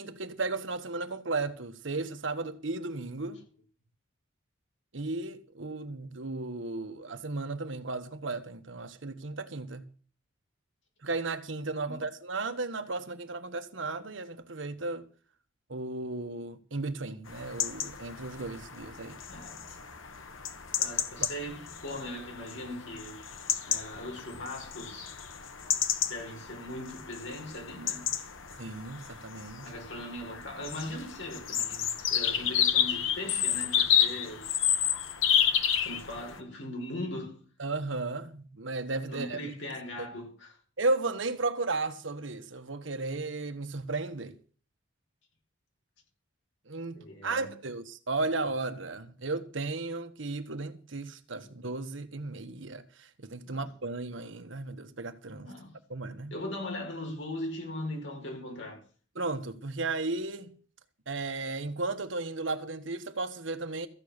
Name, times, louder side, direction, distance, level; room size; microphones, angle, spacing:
voice 1, 0.0-3.4 4.9-9.9 11.0-15.0 15.7-19.2 21.2-21.3 28.6-29.7 37.6-39.4 40.8-44.3 46.7-52.8 53.2-55.5 55.9-56.3 59.1-60.6 61.1-63.9, right 3 dB, 75° right, 1.3 m, -34 dB
sound 1, 17.3-36.4, left 9 dB, 85° left, 1.4 m, -31 dB
voice 2, 19.3-19.6 20.8-23.2 23.7-25.2 26.1-28.2 29.6-34.4 35.8-37.4 39.1-40.6 46.9-47.5 51.4-51.6 53.5-53.7 55.4-55.7 56.3-58.8, left 1 dB, 70° left, 5.4 m, -39 dB
14.5 x 8.7 x 6.6 m
head